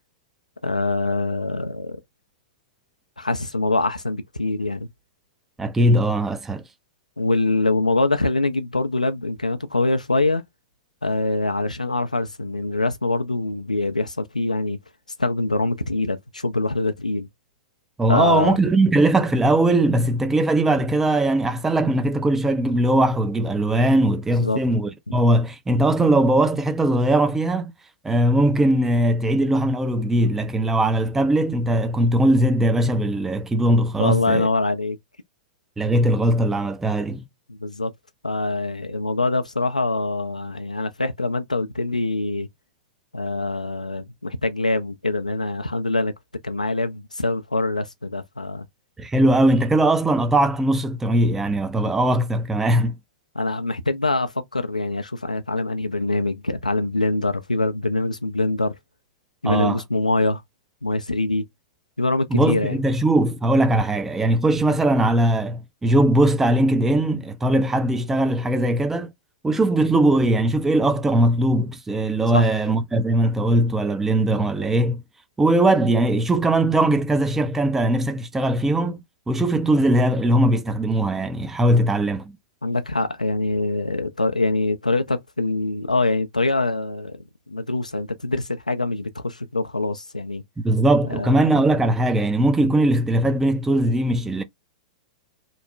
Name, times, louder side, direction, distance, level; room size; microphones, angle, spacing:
voice 1, 0.6-2.0 3.2-4.9 7.2-10.4 11.0-14.8 15.2-17.3 18.1-18.6 24.3-24.6 25.1-25.2 34.0-35.0 37.5-37.9 38.2-42.5 43.1-46.1 46.4-48.7 53.4-58.8 59.4-60.4 60.8-61.5 62.0-62.8 72.3-72.6 82.6-87.2 87.5-90.4 91.1-91.5, left 2 dB, 90° left, 0.3 m, -24 dB
voice 2, 5.6-6.6 18.0-27.7 28.0-34.5 35.8-37.3 49.0-53.0 59.5-59.8 62.3-69.1 69.4-75.0 75.4-79.0 79.3-82.4 90.6-94.4, right 1 dB, 10° right, 0.4 m, -20 dB
2.9 x 2.0 x 2.5 m
figure-of-eight pair, 100°, 4 cm